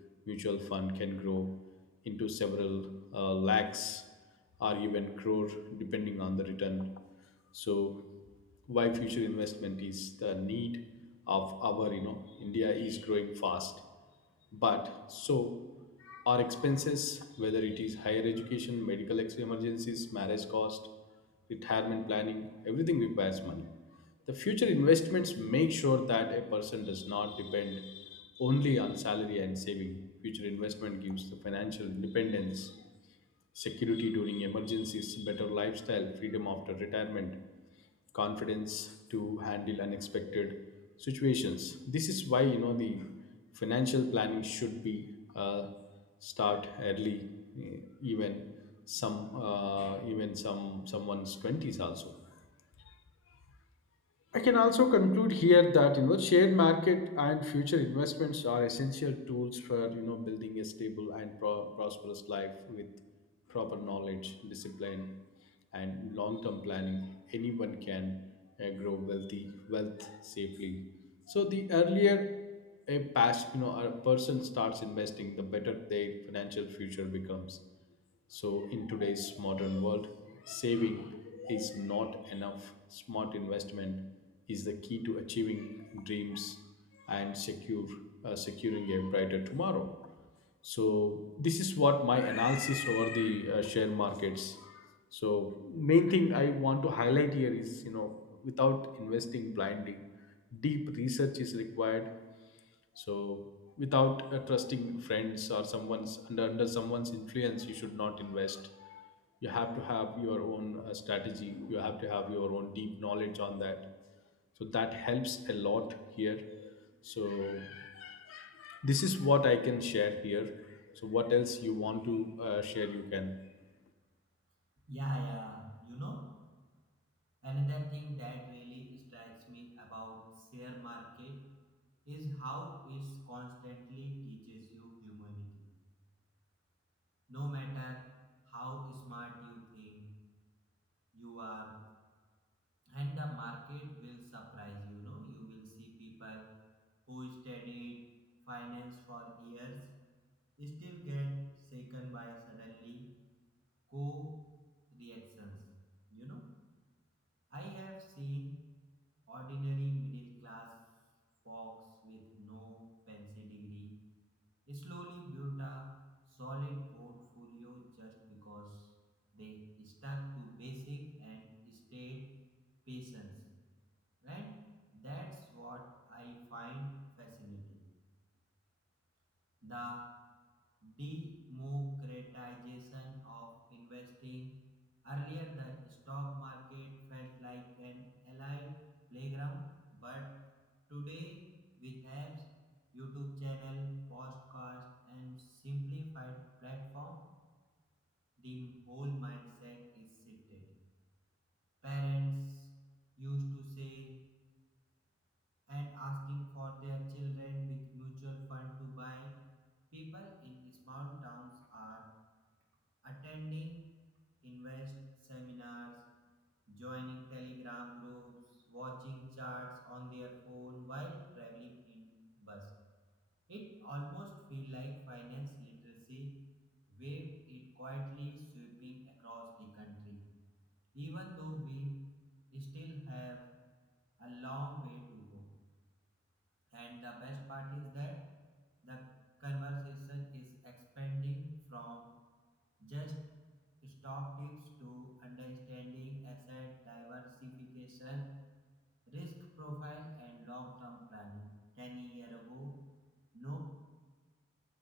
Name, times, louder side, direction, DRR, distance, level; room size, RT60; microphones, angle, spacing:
voice 1, 0.3-1.5 2.1-4.0 4.6-6.8 7.5-8.0 8.7-10.8 11.3-13.7 14.5-15.5 16.0-20.8 21.5-23.7 24.3-30.0 30.2-32.8 33.6-37.4 38.1-40.6 41.0-43.1 43.6-45.1 45.3-45.7 46.2-47.2 47.5-48.4 48.9-52.1 54.3-62.9 63.5-65.1 65.7-68.1 68.6-70.8 71.3-72.3 72.9-77.6 78.3-84.0 84.5-86.6 87.0-88.0 88.2-89.9 90.6-94.8 95.1-100.0 100.5-102.1 103.0-103.4 103.8-109.1 109.4-113.8 114.6-116.7 117.0-120.5 121.0-123.3, left 4 dB, 90° left, 10 dB, 0.4 m, -32 dB
voice 2, 124.9-126.3 127.4-131.4 132.0-135.6 137.3-138.1 138.5-140.1 141.1-141.8 142.9-146.5 147.1-148.0 148.5-149.9 150.6-153.1 153.9-154.4 154.9-155.6 156.1-156.4 157.5-158.6 159.3-160.8 161.4-164.0 164.7-165.9 166.3-168.9 169.3-172.2 172.9-173.3 174.2-174.6 174.9-177.8 179.6-180.2 180.8-184.6 185.0-188.8 189.1-190.4 190.9-191.5 191.8-192.4 192.9-197.2 198.4-200.6 201.8-202.7 203.2-204.1 205.7-209.3 209.9-212.1 213.0-213.9 214.4-215.0 215.3-216.0 216.7-222.1 222.4-222.7 223.5-226.3 226.9-230.2 230.9-232.0 232.5-233.5 234.2-235.4 236.7-238.3 238.8-239.1 239.4-242.1 242.8-243.2 243.8-248.3 249.1-252.8 253.3-253.6, right 1 dB, 80° right, 0 dB, 1.3 m, -45 dB
7.4 x 6.9 x 2.7 m, 1.4 s
head